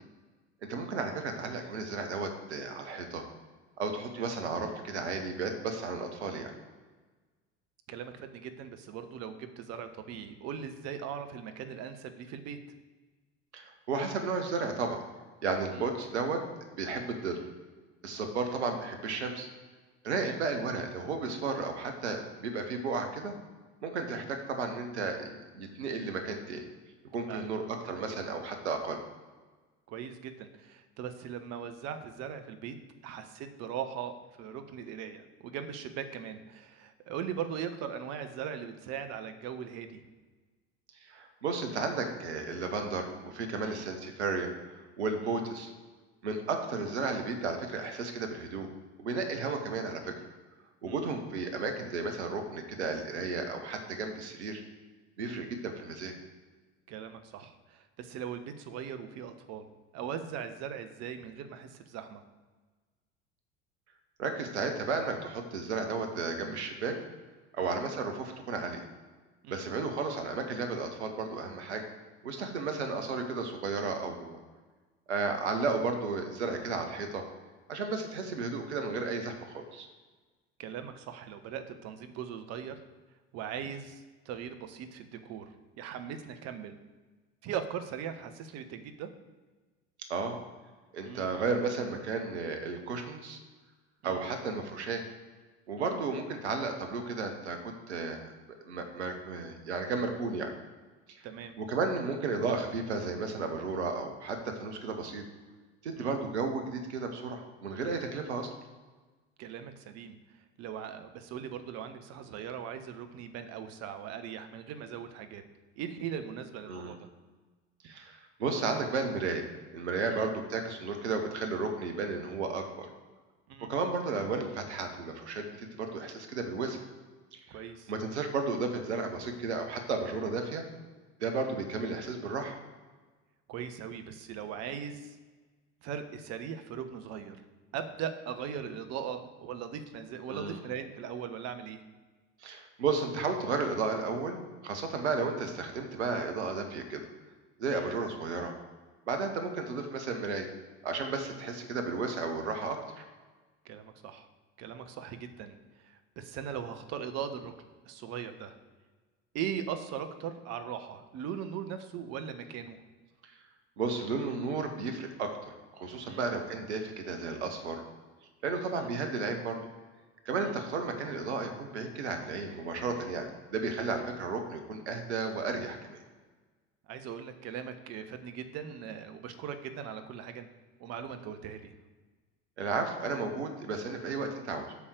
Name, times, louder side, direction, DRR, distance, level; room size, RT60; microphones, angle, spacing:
voice 1, 0.7-3.3 3.8-6.5 13.5-15.0 15.4-17.4 18.0-19.5 20.0-23.4 23.8-26.6 27.1-29.0 41.0-44.5 45.0-45.7 46.2-48.7 49.0-50.2 50.8-54.6 55.2-56.1 64.2-67.0 67.5-68.9 69.5-71.8 72.2-74.4 75.1-77.2 77.7-79.9 90.1-90.4 90.9-93.4 94.0-95.0 95.7-98.3 98.7-100.5 101.1-101.2 101.6-105.2 105.8-108.5 116.7-116.9 117.8-122.9 123.7-126.8 127.3-127.6 127.9-130.6 131.2-132.6 140.3-140.6 142.4-147.0 147.6-148.5 149.1-150.5 150.8-153.1 163.8-167.8 168.4-169.6 170.2-176.0 182.6-184.7, right 4 dB, 70° right, 5 dB, 1.6 m, -33 dB
voice 2, 7.9-12.6 15.7-15.9 18.2-18.3 20.1-20.4 24.2-24.3 27.2-27.6 27.8-28.0 29.9-32.7 33.0-40.0 43.6-43.9 45.2-45.4 49.3-49.6 50.8-51.0 55.2-55.4 56.9-59.7 59.9-62.2 67.6-67.7 69.4-69.6 72.4-72.5 80.6-82.8 83.3-85.5 85.8-86.8 87.4-89.1 91.0-91.2 94.0-94.2 95.8-96.0 101.2-101.6 106.0-106.1 109.4-110.2 110.6-115.4 115.8-117.1 120.1-120.3 123.5-123.7 127.5-127.9 133.5-135.2 135.8-137.4 137.7-141.8 147.7-147.9 151.2-151.3 153.6-154.3 154.6-157.5 157.8-158.5 159.3-162.8 166.1-166.3 168.8-168.9 170.4-170.6 176.9-180.5 180.8-181.7, right 8 dB, 45° right, 8 dB, 1.2 m, -40 dB
8.3 x 5.4 x 6.6 m, 1.3 s
figure-of-eight pair, 65°, 34 cm